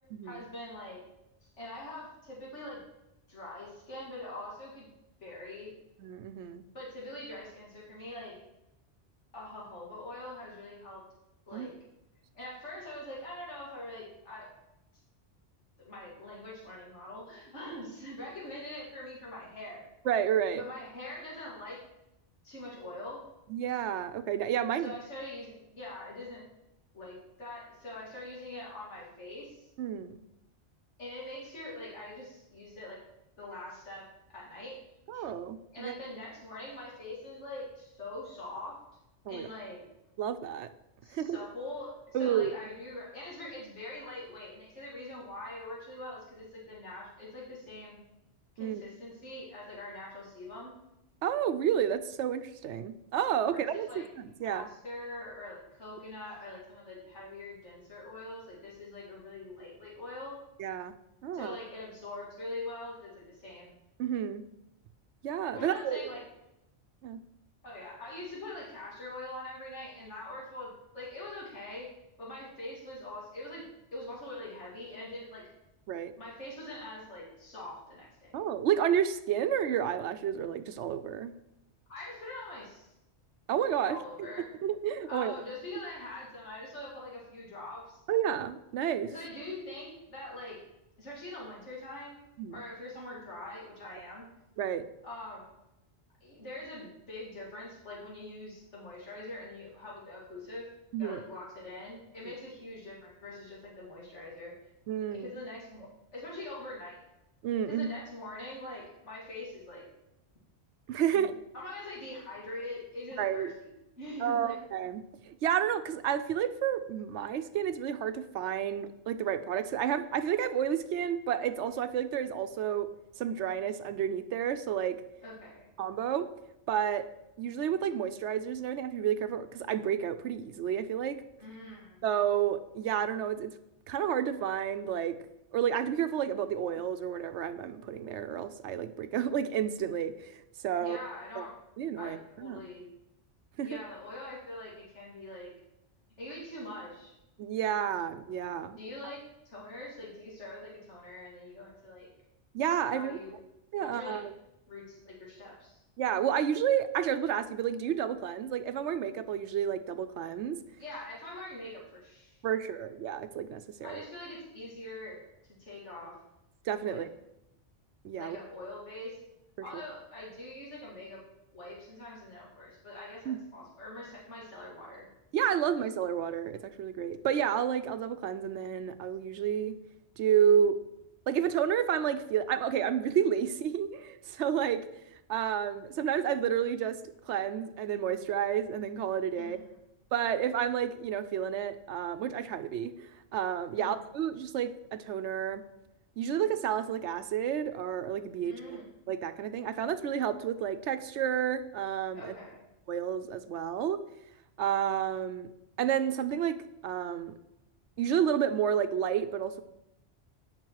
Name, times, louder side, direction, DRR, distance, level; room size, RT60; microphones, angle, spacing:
voice 1, 0.2-1.0 1.6-2.8 3.3-4.9 5.2-5.7 6.7-8.3 9.3-11.0 11.5-11.7 12.3-14.5 15.8-19.8 20.5-21.8 22.4-23.2 24.8-26.4 26.9-29.7 31.0-33.0 33.4-34.8 35.1-35.3 35.7-38.8 39.3-39.8 41.0-48.0 48.6-50.8 53.4-54.0 54.4-60.4 61.3-63.8 65.5-66.2 67.6-71.9 72.2-73.6 73.9-75.4 76.2-78.3 81.9-82.9 83.8-84.5 85.1-88.0 89.1-90.6 91.0-92.2 92.5-94.3 95.0-95.4 96.2-100.7 101.0-104.5 105.2-107.0 107.7-109.9 111.1-111.2 111.5-113.5 114.0-114.6 125.2-125.7 131.4-132.0 140.8-141.5 142.0-142.9 143.6-145.5 146.2-147.1 148.8-152.1 152.9-153.4 153.8-154.2 154.7-155.8 160.8-162.8 163.8-166.2 166.8-167.0 168.2-169.2 169.6-171.2 171.5-175.1 189.4-189.8 193.7-193.9 198.4-198.9 202.1-202.6, left 1 dB, 85° left, -5 dB, 2.6 m, -43 dB
voice 2, 6.0-6.6 11.5-11.7 20.1-20.6 23.5-24.9 29.8-30.2 35.1-35.9 39.3-39.5 40.2-40.7 41.1-41.4 42.1-42.5 48.6-48.8 51.2-53.9 54.2-54.7 60.6-60.9 61.2-61.6 64.0-64.5 65.2-66.1 67.0-67.2 75.9-76.1 78.3-81.3 83.5-84.3 84.6-85.3 88.1-89.1 92.4-92.6 94.6-94.8 100.9-101.2 104.9-105.3 107.4-107.9 110.9-111.3 113.2-113.5 114.2-122.9 123.2-125.0 125.8-126.3 126.7-127.1 127.4-131.2 132.0-133.5 133.9-135.2 135.5-141.0 141.4-141.5 141.8-142.7 143.6-143.8 147.4-148.8 152.5-153.2 153.7-154.3 156.0-160.6 162.4-164.0 166.7-167.1 168.0-168.4 169.7-169.8 173.3-173.4 175.3-179.8 180.2-180.8 181.3-184.9 185.3-187.0 187.3-189.6 190.1-195.6 196.2-198.8 199.1-202.4 202.9-204.0 204.6-205.5 205.8-206.6 206.8-207.3 208.0-209.6, right 9 dB, 80° right, 11 dB, 0.9 m, -30 dB
8.8 x 6.0 x 4.6 m, 0.88 s
omnidirectional pair, 1.2 m